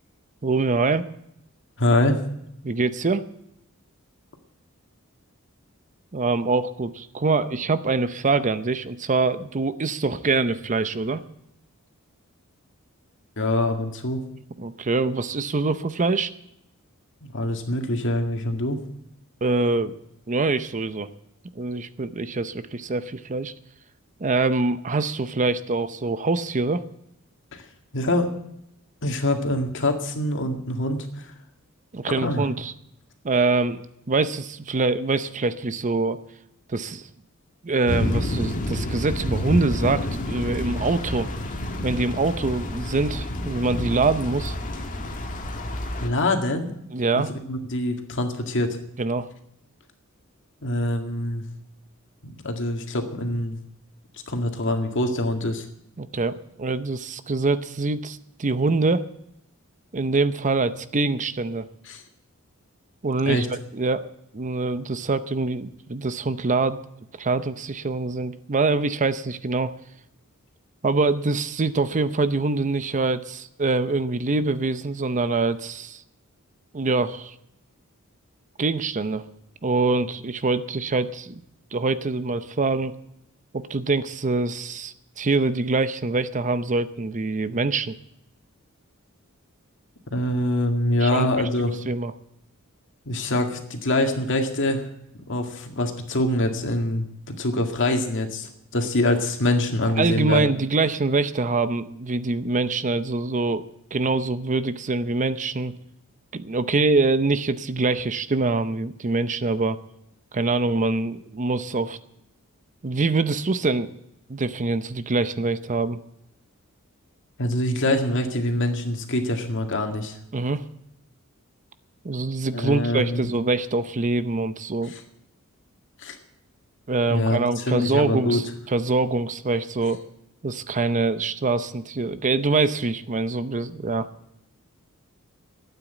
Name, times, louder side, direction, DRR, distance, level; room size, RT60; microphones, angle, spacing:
voice 1, 0.4-1.1 2.6-3.3 6.1-11.2 14.6-16.3 19.4-19.9 20.3-21.1 21.5-23.5 24.2-26.8 31.9-32.7 33.2-36.2 36.7-37.1 37.6-41.3 41.8-44.5 46.9-47.3 49.0-49.3 56.0-59.0 59.9-61.7 63.0-64.1 64.3-66.8 67.2-69.7 70.8-76.0 76.7-77.3 78.6-79.2 79.6-81.4 81.7-82.9 83.5-88.0 91.0-91.3 91.9-92.1 98.8-98.9 99.8-103.6 103.9-105.7 106.3-109.8 110.3-112.0 112.8-113.9 114.3-116.0 120.3-120.6 122.0-124.9 126.9-130.0 130.4-134.1, right 3 dB, 35° right, 13 dB, 0.7 m, -24 dB
voice 2, 1.8-2.2 13.4-14.2 17.2-18.8 27.5-27.6 27.9-28.3 29.0-31.3 32.2-32.4 46.0-46.7 47.1-48.8 50.6-51.4 52.2-53.6 54.3-55.6 61.9-62.0 63.2-63.5 90.1-91.7 93.1-94.9 95.3-100.4 117.4-120.2 122.5-123.3 124.9-125.0 126.0-126.2 127.1-128.4, left 1 dB, 60° left, 4 dB, 2.0 m, -24 dB
sound 1, 37.9-46.1, left 1 dB, 40° left, 1.6 m, -29 dB
12.0 x 9.2 x 8.9 m, 0.78 s
head